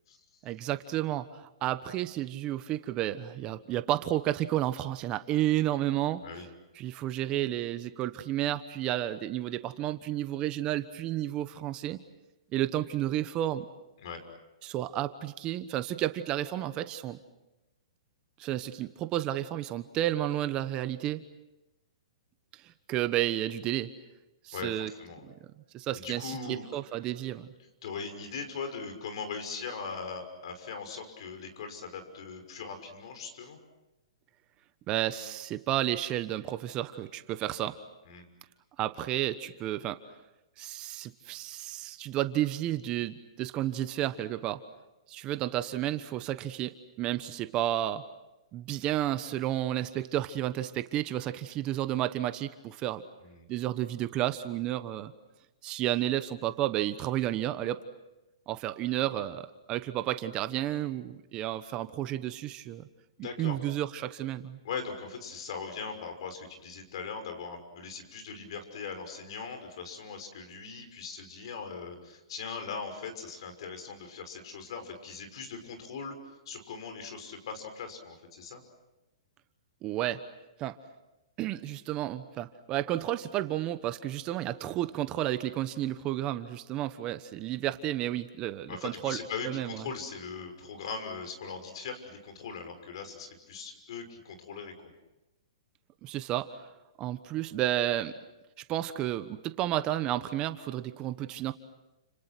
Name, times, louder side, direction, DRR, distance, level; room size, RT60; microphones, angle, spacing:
voice 1, 0.4-6.2 6.8-12.0 12.5-13.7 14.6-17.2 18.4-21.2 22.6-23.9 24.4-24.9 25.7-27.5 34.9-37.8 38.8-40.0 40.6-44.6 45.1-48.0 48.5-53.0 53.5-55.1 55.6-57.8 58.5-62.8 63.2-64.6 79.8-80.2 80.6-80.8 81.4-89.2 89.4-89.9 96.0-96.6 97.0-98.1 98.7-101.5, right 13 dB, 30° right, 11 dB, 1.2 m, -31 dB
voice 2, 24.5-25.2 25.9-26.6 27.8-33.6 38.0-38.3 53.2-53.5 63.2-63.6 64.6-78.6 88.7-94.9, left 5 dB, 60° left, 7 dB, 6.3 m, -40 dB
30.0 x 27.5 x 6.2 m, 0.97 s
hypercardioid pair, 140°, 3 cm